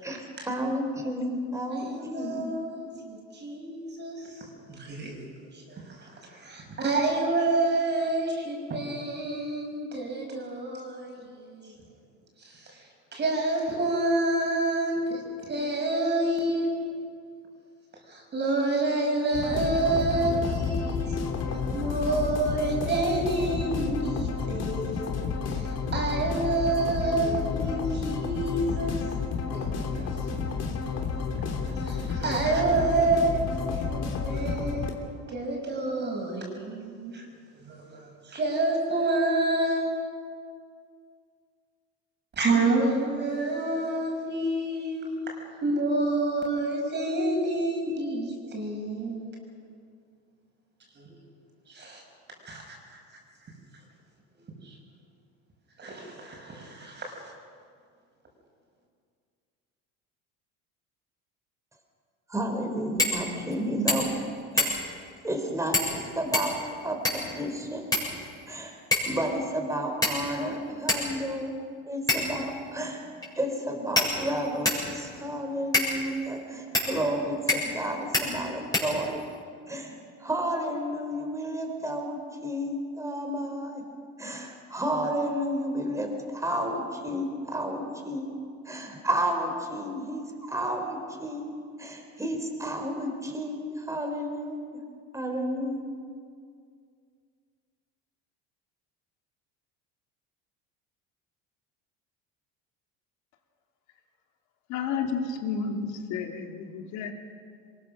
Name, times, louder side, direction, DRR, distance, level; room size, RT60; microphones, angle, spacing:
voice 1, 0.0-2.5 62.3-64.1 64.5-64.8 65.2-66.5 66.8-67.8 68.5-68.8 69.1-71.5 71.9-73.0 73.4-79.2 79.7-80.0 80.2-83.8 84.2-88.3 88.7-94.6 95.1-95.8, equal, 10° right, 3 dB, 4.2 m, -31 dB
voice 2, 1.7-5.2 5.5-11.7 12.4-12.8 13.1-15.2 15.5-16.7 18.1-21.2 21.7-25.2 25.6-29.0 29.5-30.1 31.8-33.6 33.9-34.9 35.3-37.3 37.6-39.8 42.4-49.3 51.0-51.2 51.7-52.0 52.5-53.0 54.6-54.7 55.8-57.2, right 2 dB, 35° right, 0 dB, 5.8 m, -28 dB
sound 1, 19.3-34.9, left 5 dB, 55° left, 3.1 m, -31 dB
sound 2, 63.0-63.2 63.5-63.6 63.9-64.2 64.6-65.0 65.7-66.0 66.3-67.3 67.9-68.5 68.9-69.2 70.0-70.4 70.9-71.0 72.1-72.4 73.2-73.3 74.0-74.9 75.7-75.9 76.7-76.9 77.5-77.8 78.1-78.3 78.7-79.3, left 2 dB, 10° left, 7.5 m, -27 dB
voice 3, 104.7-107.1, left 5 dB, 70° left, 4 dB, 2.6 m, -31 dB
23.0 x 22.0 x 6.6 m, 2.2 s
supercardioid pair, 110°, 31 cm